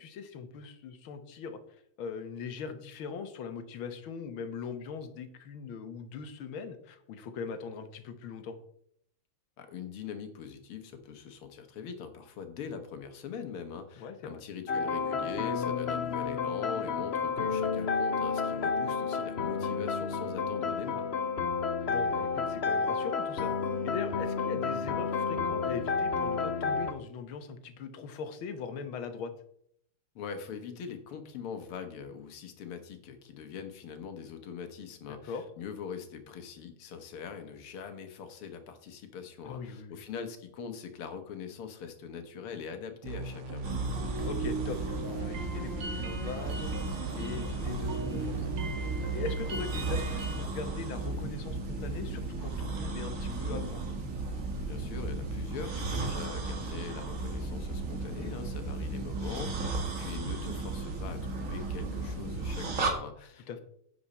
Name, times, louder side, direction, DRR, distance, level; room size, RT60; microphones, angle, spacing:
voice 1, 0.0-8.6 14.0-14.4 21.9-23.5 23.8-29.3 35.1-35.4 39.4-40.0 44.2-46.7 47.2-48.5 48.7-48.8 49.1-53.8 63.5-63.6, left 5 dB, 75° left, 9 dB, 2.0 m, -40 dB
voice 2, 9.6-21.1 30.2-43.6 54.7-63.6, left 6 dB, 90° left, 8 dB, 2.2 m, -42 dB
sound 1, 14.7-26.9, left 5 dB, 45° left, 0.9 m, -31 dB
sound 2, 43.0-50.4, right 3 dB, 80° right, 2.6 m, -37 dB
sound 3, 43.6-62.9, right 3 dB, 40° right, 1.9 m, -35 dB
10.5 x 8.6 x 4.2 m, 0.68 s
omnidirectional pair, 2.3 m